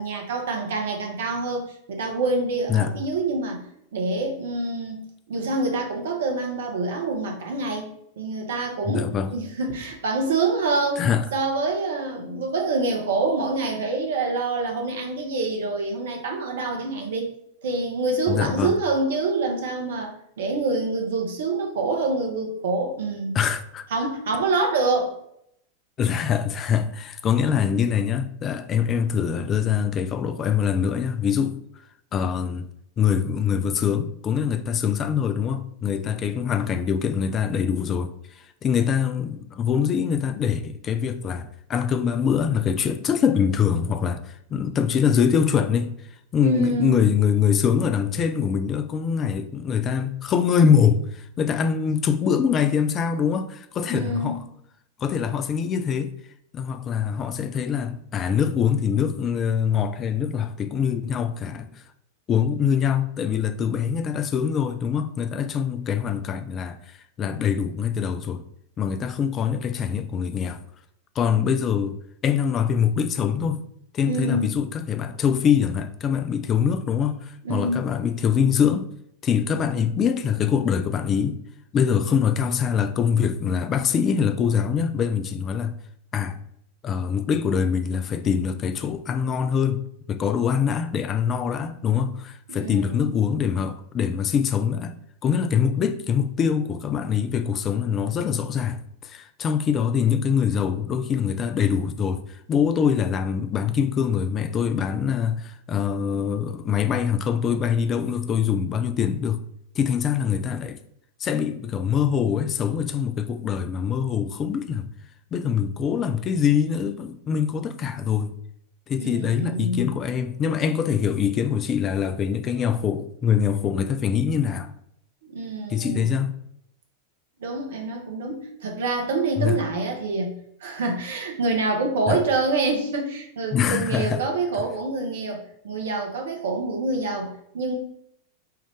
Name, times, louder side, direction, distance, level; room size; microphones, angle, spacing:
voice 1, 0.0-3.6 3.9-5.0 5.3-7.9 8.2-11.0 11.3-17.3 17.6-23.4 23.9-25.2 46.4-47.0 53.9-54.4 74.1-74.5 77.4-77.9 92.5-93.1 119.0-119.9 125.2-126.0 127.4-130.3 130.6-137.8, right 3 dB, 60° right, 0.9 m, -26 dB
voice 2, 8.9-9.3 11.0-11.3 18.3-18.7 23.3-23.9 26.0-31.6 32.1-32.7 33.0-45.9 46.3-54.4 55.0-56.1 56.5-61.8 62.3-68.4 68.8-70.6 71.2-72.0 72.2-73.6 73.9-78.9 79.2-81.4 81.7-85.7 86.1-86.4 86.8-95.0 95.2-109.4 109.8-110.8 111.2-114.9 115.3-118.3 118.9-124.7 125.7-126.3 129.4-129.6 132.1-132.2 133.5-134.2, left 7 dB, 30° left, 0.4 m, -24 dB
5.5 x 2.5 x 3.4 m
figure-of-eight pair, 90°, 0 cm